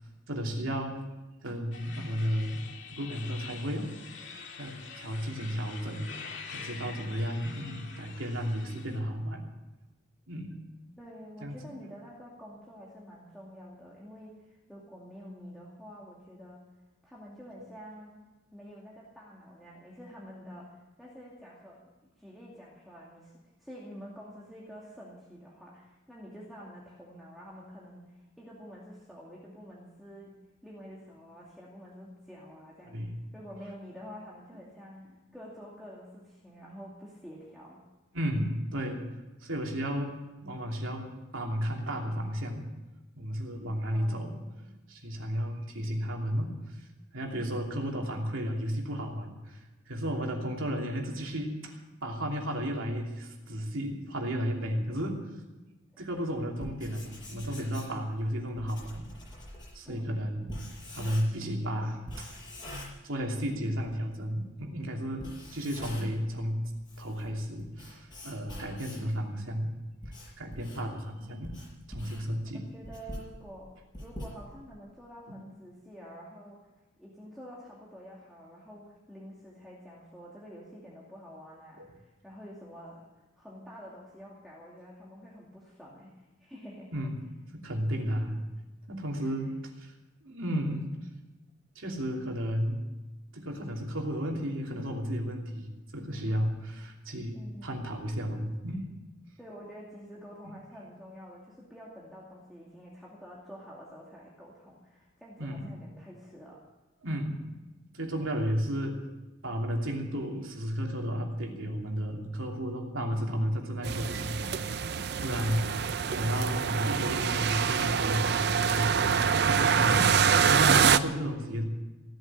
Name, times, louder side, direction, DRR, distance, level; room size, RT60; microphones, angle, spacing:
voice 1, 0.3-1.0 1.4-2.6 2.9-3.9 4.2-4.3 4.6-6.1 6.5-9.4 10.3-10.6 11.4-11.5 17.6-17.7 32.8-33.1 38.1-39.0 39.4-41.1 41.3-42.6 43.2-44.3 44.9-46.8 47.1-49.6 49.9-55.3 56.0-59.1 59.7-66.7 67.0-69.7 70.4-71.5 71.9-72.6 81.8-81.9 86.9-87.1 87.5-88.4 88.9-89.5 89.8-89.9 90.2-90.8 91.7-92.8 93.3-98.9 105.4-105.7 107.0-107.4 107.9-109.0 109.4-115.7 116.1-119.2 119.4-120.1 120.5-121.7, equal, 80° right, 1 dB, 2.9 m, -33 dB
sound 1, 1.7-9.0, left 5 dB, 60° left, 2.3 m, -45 dB
voice 2, 11.0-16.6 17.0-18.2 18.5-21.8 22.2-30.4 30.6-33.1 33.3-37.8 43.9-44.8 59.8-60.1 71.2-71.5 72.5-73.7 74.0-76.7 77.0-83.1 83.4-86.9 89.2-89.3 97.3-97.8 99.4-106.6 114.1-114.2, equal, ahead, -6 dB, 2.4 m, -48 dB
Writing, 56.5-61.5 62.1-63.5 63.8-63.9 64.6-64.7 65.1-66.3 66.7-69.2 69.7-74.8, left 1 dB, 20° left, 5.6 m, -45 dB
sound 2, 113.8-121.0, right 7 dB, 55° right, 0.5 m, -25 dB
17.0 x 8.0 x 9.9 m, 1.1 s
head